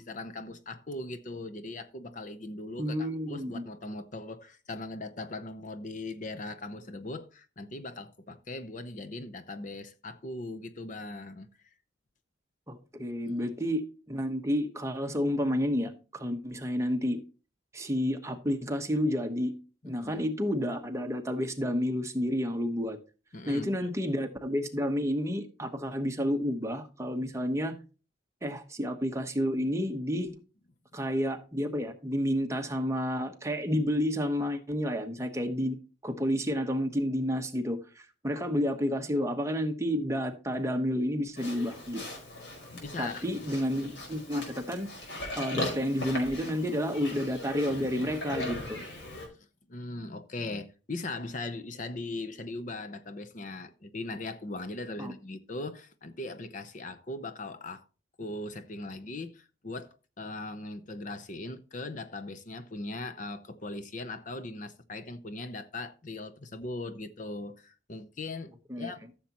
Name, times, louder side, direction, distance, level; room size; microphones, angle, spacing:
voice 1, 0.0-11.5 13.3-13.4 20.0-20.2 23.3-23.9 30.9-31.0 42.8-43.5 49.3-57.8 58.2-69.3, left 2 dB, 40° left, 0.7 m, -39 dB
voice 2, 2.8-3.6 12.7-17.2 17.7-19.6 19.8-23.0 23.5-27.8 28.4-30.3 30.9-35.8 36.0-42.1 43.0-44.9 45.3-48.8 55.0-55.1 68.7-68.9, equal, 15° right, 1.1 m, -30 dB
Livestock farm animals working animals, 41.4-49.3, left 1 dB, 75° left, 4.8 m, -39 dB
14.5 x 7.1 x 2.9 m
head